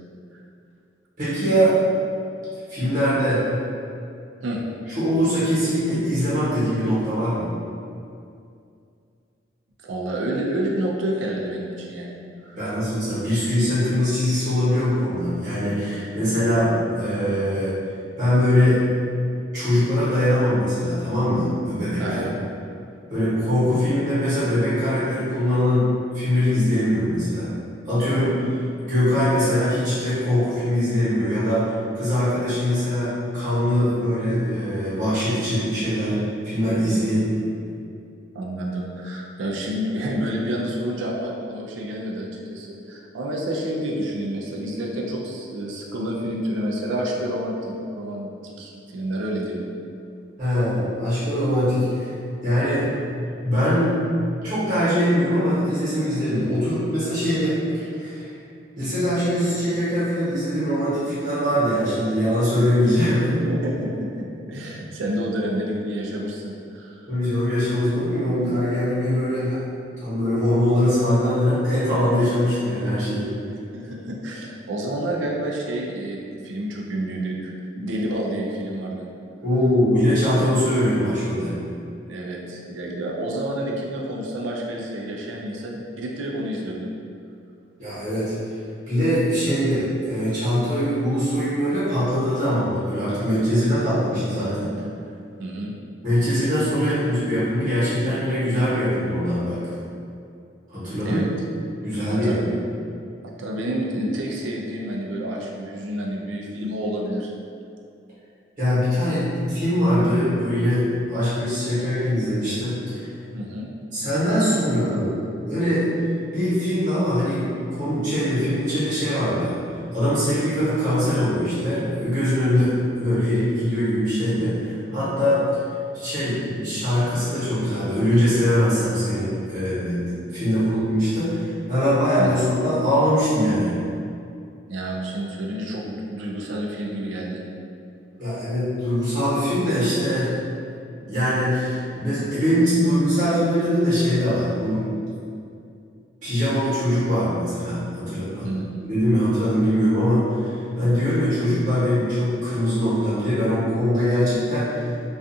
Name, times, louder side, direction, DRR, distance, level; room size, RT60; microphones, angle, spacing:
voice 1, 1.2-1.8 2.7-3.4 5.0-7.5 12.6-17.7 18.2-18.8 19.5-22.2 23.1-25.9 26.1-27.5 27.8-36.1 36.4-37.4 50.4-52.1 52.4-52.9 53.4-53.9 54.4-58.3 58.8-63.3 67.1-69.6 70.0-73.3 79.4-81.6 87.8-88.3 88.9-94.7 96.0-99.7 100.7-101.2 101.8-102.5 108.6-113.1 113.9-115.2 115.5-115.8 116.3-117.5 117.8-119.6 119.9-125.4 125.9-133.8 138.2-140.3 141.0-144.9 146.2-148.5 148.9-154.9, equal, 40° right, -12 dB, 1.0 m, -22 dB
voice 2, 9.8-12.1 12.4-12.6 22.0-22.2 36.9-37.0 38.3-49.6 63.3-67.0 73.4-79.1 82.1-86.9 95.4-95.7 101.0-101.3 102.1-102.3 103.4-107.3 113.3-113.7 130.5-130.7 132.2-132.4 134.7-137.4 148.4-148.7, right 1 dB, 75° right, -1 dB, 0.4 m, -29 dB
2.4 x 2.3 x 2.6 m, 2.5 s
head